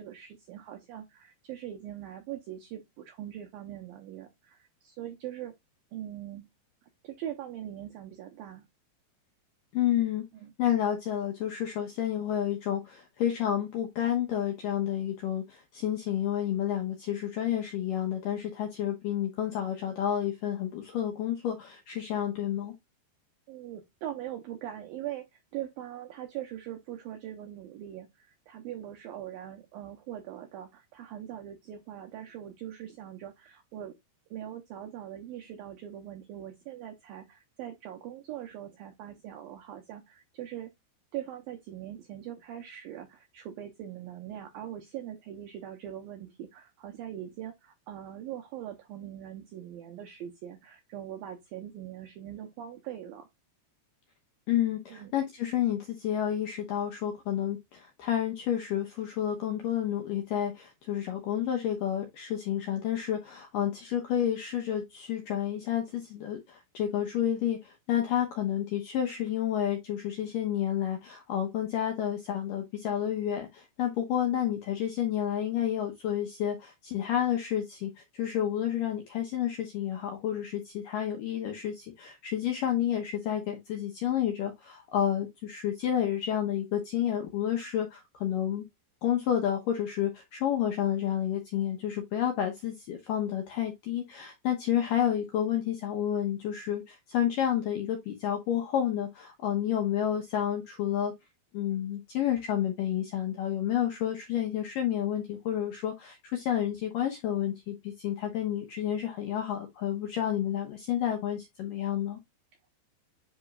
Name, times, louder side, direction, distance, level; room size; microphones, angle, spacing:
voice 1, 0.0-5.5 5.9-6.5 7.0-8.6 10.3-10.5 23.5-33.9 34.3-40.7 41.1-53.3 54.9-55.1, right 11 dB, 85° right, 2.0 m, -41 dB
voice 2, 9.7-10.3 10.6-22.7 54.5-88.7 89.0-101.1 101.5-112.2, left 10 dB, 80° left, 2.0 m, -30 dB
10.5 x 3.9 x 2.3 m
omnidirectional pair, 5.2 m